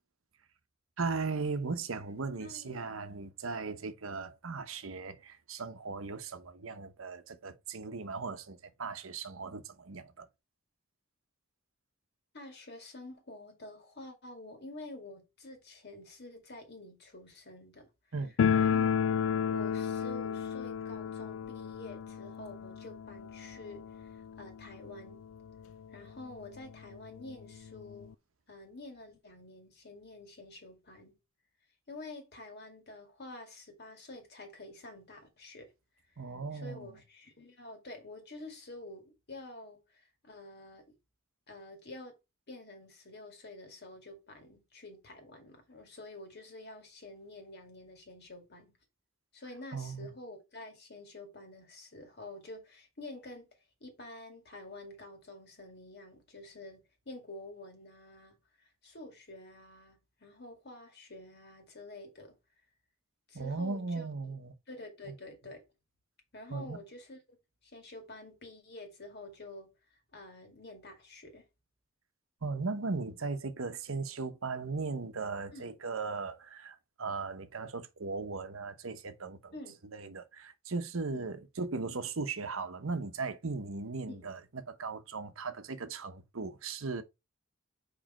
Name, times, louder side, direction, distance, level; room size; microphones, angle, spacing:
voice 1, 1.0-10.3 18.1-18.3 36.2-37.0 49.7-50.1 63.3-64.5 66.5-66.8 72.4-79.5 79.9-87.0, right 4 dB, 80° right, 0.9 m, -37 dB
voice 2, 2.4-2.8 12.3-17.9 18.5-19.1 19.5-25.2 25.9-28.1 28.5-31.2 31.9-35.7 36.5-40.9 41.5-42.2 42.5-48.7 49.3-53.5 53.8-62.4 63.3-64.3 64.7-65.6 66.3-67.2 67.6-71.5 75.5-75.7 79.5-79.8 81.1-81.3 84.1-84.2, left 2 dB, 55° left, 2.1 m, -49 dB
sound 1, 18.4-25.1 25.4-25.5 25.7-25.8 26.6-26.7 26.9-28.1, left 7 dB, 70° left, 0.3 m, -32 dB
5.1 x 4.9 x 4.3 m
head